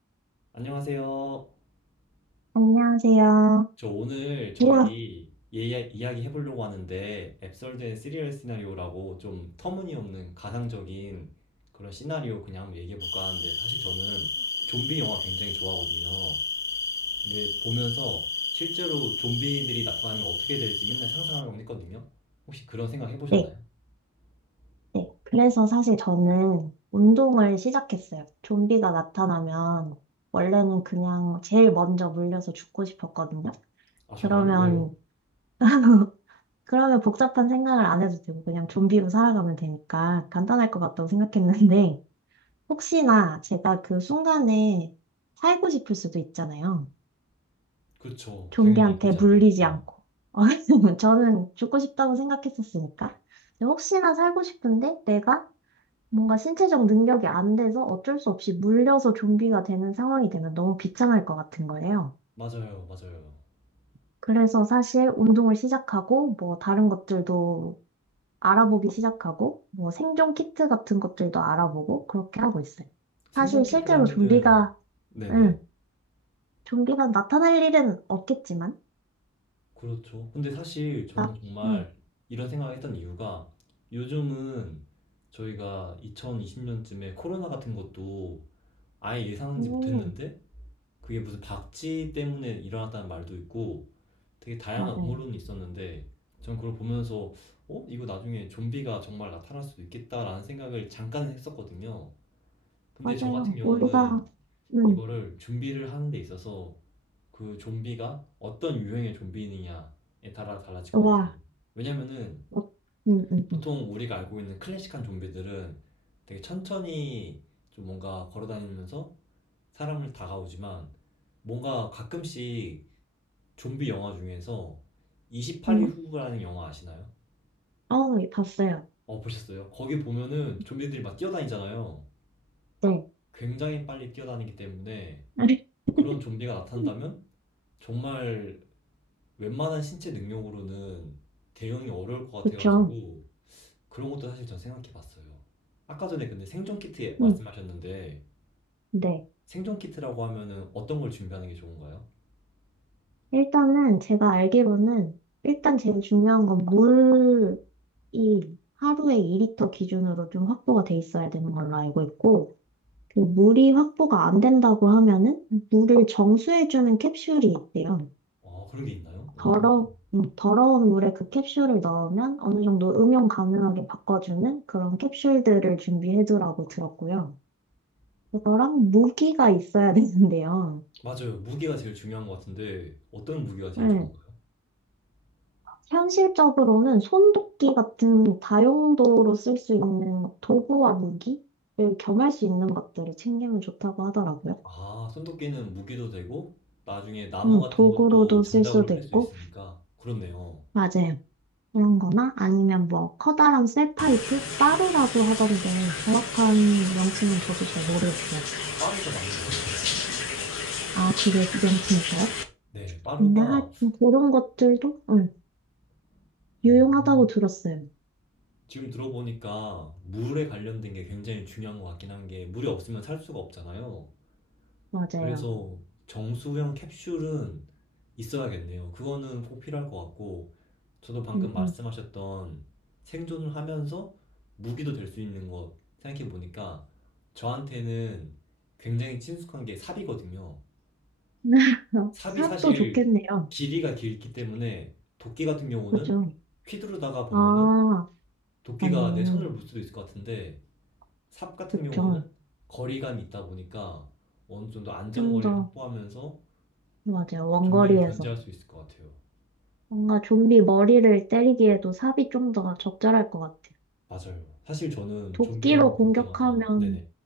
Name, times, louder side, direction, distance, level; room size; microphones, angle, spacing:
voice 1, 0.5-1.5 3.8-5.2 5.5-11.3 11.7-14.3 14.7-16.4 17.2-22.1 22.5-23.5 34.1-34.9 48.0-49.2 62.4-63.3 73.3-74.6 75.1-75.5 79.8-81.9 82.3-83.5 83.9-84.8 85.3-88.4 89.0-90.4 91.0-93.8 94.4-96.1 96.4-102.1 103.0-104.2 104.9-106.7 107.3-109.9 110.2-111.1 111.7-112.4 113.5-115.8 116.3-117.4 117.8-119.1 119.7-120.9 121.4-122.8 123.6-124.8 125.3-127.1 129.1-132.0 133.3-135.2 136.0-137.2 137.8-138.6 139.4-141.1 141.5-143.2 143.5-145.4 145.9-148.2 149.5-152.0 168.4-169.8 181.0-184.1 194.6-196.6 196.9-200.6 208.8-209.9 210.9-211.0 212.7-213.8 216.6-217.2 218.7-224.1 225.2-227.6 228.2-230.5 231.0-232.6 233.1-234.2 234.6-235.7 236.0-236.8 237.3-238.3 238.8-240.6 242.2-243.0 243.5-244.9 245.2-246.1 246.6-247.7 248.6-250.6 251.3-252.2 252.7-254.0 254.5-256.4 257.6-259.1 264.1-267.0, left 2 dB, 30° left, 3.1 m, -35 dB
voice 2, 2.5-3.7 4.6-4.9 23.3-23.5 24.9-25.1 25.3-28.2 28.5-30.0 30.3-32.4 32.8-33.5 34.2-34.9 35.6-36.1 36.7-42.0 42.8-44.9 45.4-46.9 48.5-49.8 50.3-53.1 53.6-55.4 56.1-62.1 64.3-67.8 68.4-72.6 73.4-74.7 75.3-75.6 76.7-78.7 81.2-81.3 81.6-81.8 89.6-90.1 94.8-95.2 103.0-104.2 104.7-105.0 110.9-111.3 112.5-112.6 113.1-113.7 125.7-125.9 127.9-128.8 132.8-133.0 135.4-135.6 136.0-136.1 136.8-136.9 142.6-142.9 147.2-147.4 148.9-149.2 153.3-155.2 155.4-157.6 158.1-162.5 163.2-168.1 169.4-169.9 170.1-177.3 178.4-180.8 183.8-184.1 185.7-191.4 191.8-194.5 197.4-199.3 200.7-201.2 201.7-208.5 211.0-212.3 213.2-215.3 216.6-217.9 224.9-225.5 231.3-231.7 241.4-242.1 242.4-243.5 246.1-246.3 247.3-248.1 248.8-249.5 252.0-252.2 255.2-255.7 257.1-258.3 259.9-263.5 265.4-267.0, right 3 dB, 50° right, 0.7 m, -21 dB
sound 1, 13.0-21.4, left 4 dB, 15° left, 0.3 m, -30 dB
sound 2, 204.0-212.4, left 6 dB, 65° left, 1.2 m, -32 dB
9.6 x 4.6 x 4.3 m
head